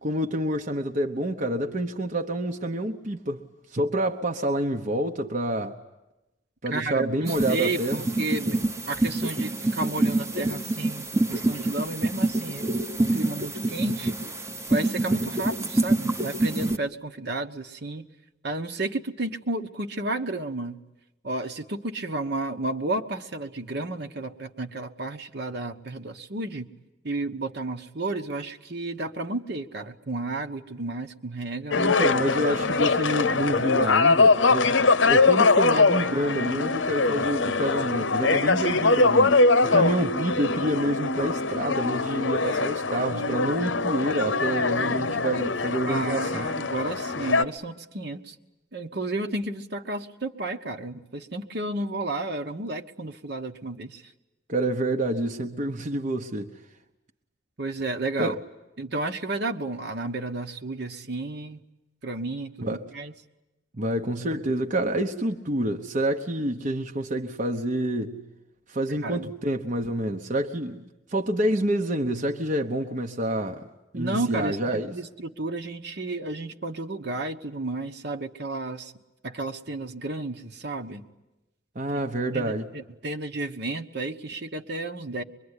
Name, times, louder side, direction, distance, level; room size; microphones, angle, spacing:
voice 1, 0.0-3.4 3.7-5.8 6.6-8.0 31.7-39.4 39.6-46.5 54.5-56.5 58.2-58.4 62.6-62.8 63.8-68.2 68.7-73.7 73.9-74.9 81.7-82.7, right 1 dB, 45° right, 1.0 m, -28 dB
voice 2, 6.7-8.6 8.9-14.1 14.7-18.1 18.4-20.8 21.2-26.7 27.0-31.9 32.3-32.9 45.9-48.3 48.7-54.1 57.6-58.4 58.8-61.6 62.0-63.1 69.0-69.3 73.9-74.6 74.9-78.9 79.2-81.1 82.3-85.2, right 2 dB, 60° right, 1.2 m, -32 dB
sound 1, 7.3-16.8, right 2 dB, 15° right, 0.9 m, -26 dB
sound 2, 31.7-47.4, left 3 dB, 85° left, 0.9 m, -22 dB
24.5 x 23.0 x 9.8 m
head